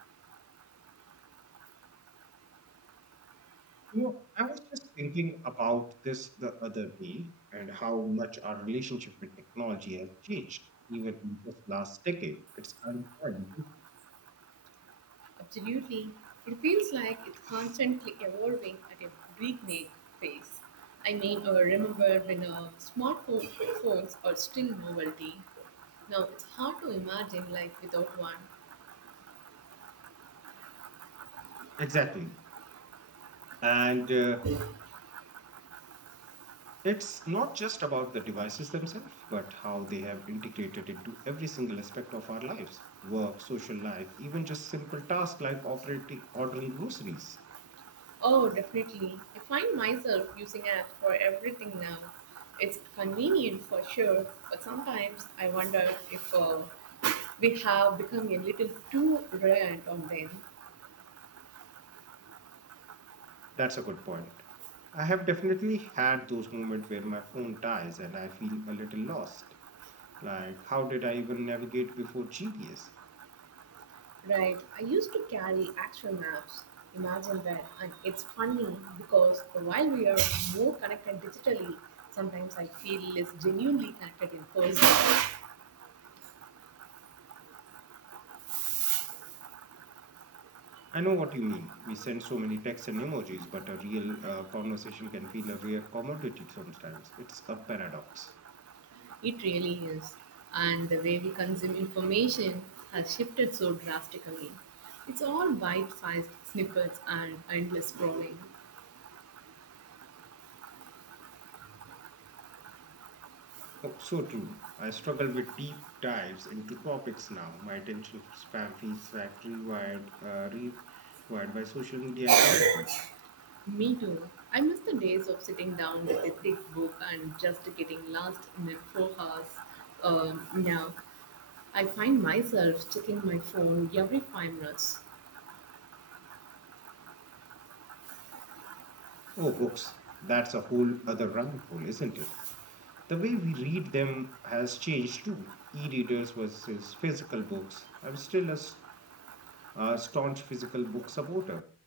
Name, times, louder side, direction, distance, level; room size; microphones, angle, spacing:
voice 1, 3.9-10.6 10.9-13.6 17.4-17.7 31.8-32.3 33.6-34.4 36.8-47.4 63.6-64.3 64.9-69.4 70.2-72.9 90.9-98.3 113.8-122.8 139.4-139.9 140.2-142.3 142.7-148.8 149.7-151.6, right 2 dB, 35° right, 1.4 m, -34 dB
voice 2, 15.6-16.1 16.5-17.1 17.5-18.8 19.4-19.8 20.2-20.3 21.0-22.7 23.0-25.3 26.1-26.3 26.6-28.3 34.4-34.7 48.2-49.2 49.5-50.3 50.6-52.0 52.6-52.7 53.0-54.3 54.7-55.1 55.4-56.0 56.3-56.6 57.0-60.3 74.3-76.4 77.0-78.1 78.4-78.8 79.1-81.2 81.5-81.7 82.2-83.9 84.6-85.4 88.9-89.0 99.2-100.0 100.5-102.6 102.9-104.0 104.3-104.4 105.2-106.2 106.5-108.3 122.3-123.0 123.7-124.2 124.5-127.5 127.9-129.4 130.0-130.9 131.7-132.8 133.1-134.9, right 6 dB, 80° right, 0.6 m, -29 dB
18.0 x 13.0 x 2.8 m
head